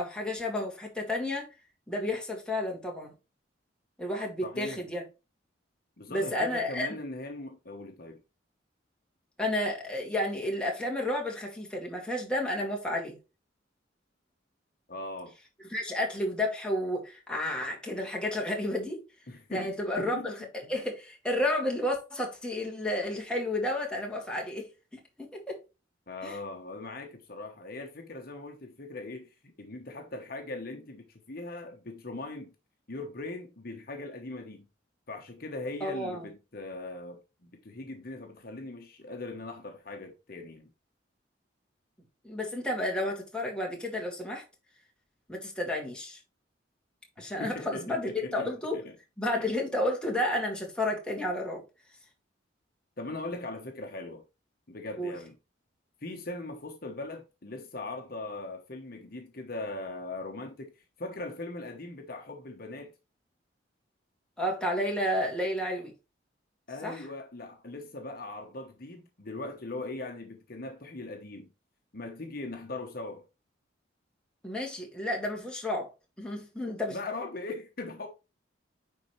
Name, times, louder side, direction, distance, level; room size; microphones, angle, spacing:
voice 1, 0.0-1.5 1.9-3.1 4.0-5.0 6.1-6.9 9.4-13.2 15.7-19.0 19.5-25.6 26.2-26.4 35.8-36.3 42.2-44.4 45.3-46.2 47.2-48.8 49.2-51.6 55.0-55.1 64.4-65.9 66.8-67.0 74.4-75.9 76.2-77.0, left 1 dB, 5° left, 2.2 m, -31 dB
voice 2, 4.4-4.8 6.0-8.2 14.9-15.3 19.3-20.3 20.6-20.7 26.1-32.5 32.9-34.7 35.1-40.7 47.4-48.9 53.0-54.2 54.7-55.4 56.0-62.9 66.7-71.5 71.9-73.2 76.9-78.1, left 2 dB, 50° left, 1.1 m, -40 dB
10.0 x 4.2 x 3.2 m
head